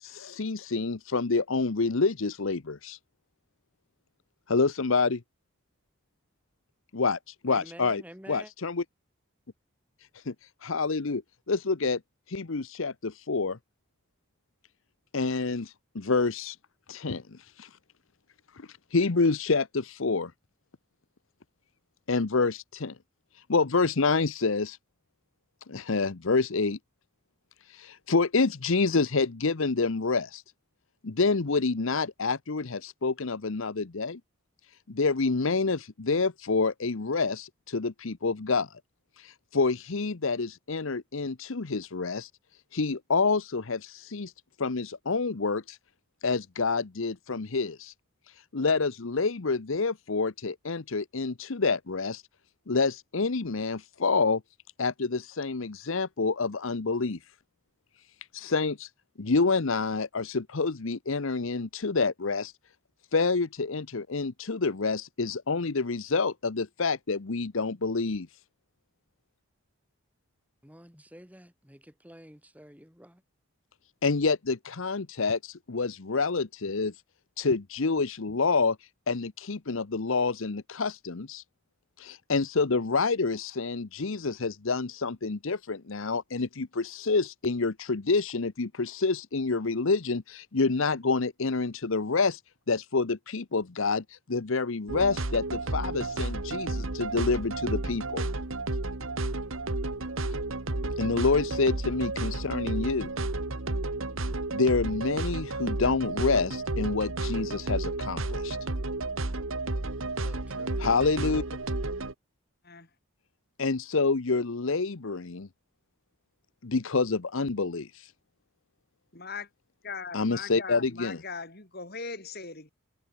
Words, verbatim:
ceasing from their own religious labors. Hello, somebody. Watch, watch. Amen, all right, amen. Watch. Turn with. Hallelujah. Let's look at Hebrews chapter four and verse ten. Hebrews chapter four and verse ten. Well, verse nine says, verse eight, for if Jesus had given them rest, then would he not afterward have spoken of another day? There remaineth therefore a rest to the people of God. For he that is entered into his rest, he also have ceased from his own works, as God did from his. Let us labor therefore to enter into that rest, lest any man fall after the same example of unbelief. Saints, you and I are supposed to be entering into that rest. Failure to enter into the rest is only the result of the fact that we don't believe. Come on, say that. Make it plain, sir. You're right. And yet the context was relative to Jewish law and the keeping of the laws and the customs. And so the writer is saying Jesus has done something different now. And if you persist in your tradition, if you persist in your religion, you're not going to enter into the rest that's for the people of God, the very rest that the Father sent Jesus to deliver to the people. And the Lord said to me concerning you, there are many who don't rest in what Jesus has accomplished. Hallelujah. And so you're laboring because of unbelief. My God. I'm going to say God, that again. My God, you go ahead and say it again.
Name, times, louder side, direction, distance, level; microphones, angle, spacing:
voice 1, 0.0-3.0 4.5-5.2 6.9-8.0 8.3-8.8 10.1-10.3 10.6-11.2 11.5-12.0 12.3-13.6 15.1-16.6 16.9-17.7 18.5-20.3 22.1-22.9 23.5-24.8 25.7-26.8 27.7-30.4 31.0-34.2 34.9-38.7 39.2-42.3 42.7-44.3 44.6-45.8 46.2-47.9 48.5-52.2 52.7-54.4 54.8-57.2 58.3-58.9 59.2-62.5 63.1-68.3 74.0-76.9 77.4-78.8 79.1-81.4 82.0-92.4 92.7-98.3 101.0-103.1 104.5-108.6 110.8-111.4 113.6-115.5 116.6-118.1 120.1-121.2, left 4 dB, 70° left, 0.9 m, -28 dB
voice 2, 7.5-8.5 70.6-73.2 110.2-111.0, equal, 5° right, 6.5 m, -49 dB
sound 1, 94.9-112.1, right 2 dB, 70° right, 1.6 m, -32 dB
voice 3, 119.1-119.5 119.8-122.7, left 5 dB, 45° left, 3.8 m, -39 dB
head